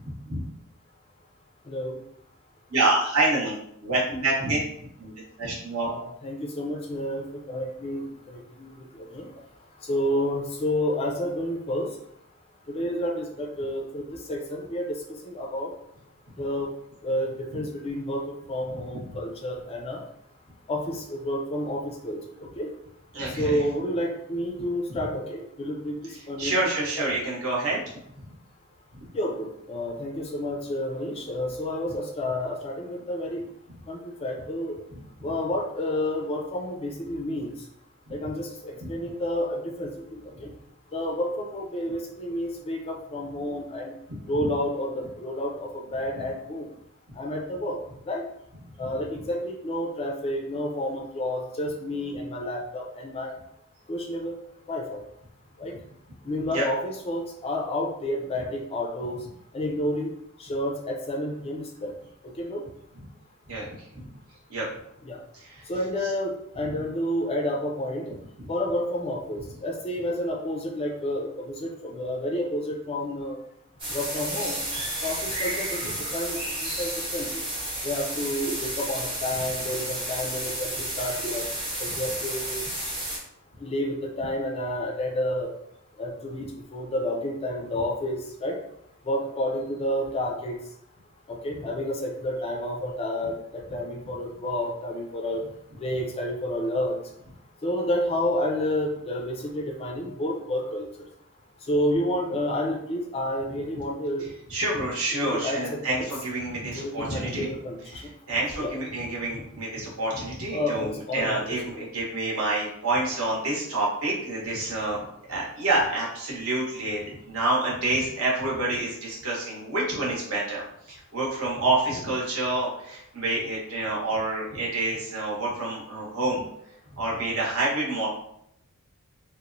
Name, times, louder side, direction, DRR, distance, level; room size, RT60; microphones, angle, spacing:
voice 1, 1.7-2.0 5.8-8.0 8.3-9.3 9.9-11.9 12.7-14.0 14.3-15.7 16.4-16.7 17.0-20.0 20.7-22.7 23.4-25.9 26.3-26.5 27.0-27.1 29.1-33.4 33.9-34.8 35.2-37.5 38.1-40.5 40.9-43.9 44.3-46.7 47.2-47.8 48.1-48.2 48.8-53.3 53.9-54.4 54.7-55.0 55.6-55.7 56.3-59.2 59.5-60.1 60.4-61.9 62.4-62.6 65.0-65.2 65.7-68.1 68.5-71.3 71.6-73.4 73.9-74.6 75.0-75.8 76.1-77.3 77.8-81.4 81.8-82.6 83.6-85.5 86.0-86.4 86.7-88.6 89.1-90.6 91.4-95.4 95.8-97.0 97.6-100.9 101.7-104.3 105.1-106.1 106.8-108.0 108.6-108.7 110.5-111.4 111.8-111.9, left 1 dB, 25° left, 0 dB, 0.3 m, -30 dB
voice 2, 2.7-4.6 5.0-5.1 5.4-5.9 23.1-23.6 26.1-27.9 28.9-29.0 34.9-35.0 38.1-38.2 38.8-38.9 44.1-44.5 56.5-56.6 63.5-64.1 64.5-64.7 65.3-65.6 104.2-107.5 107.8-115.0 115.3-126.4 126.9-128.1, right 2 dB, 65° right, -4 dB, 0.9 m, -28 dB
bali starling, 73.8-83.2, right 1 dB, 20° right, 0.7 m, -32 dB
2.9 x 2.0 x 2.5 m, 0.74 s
head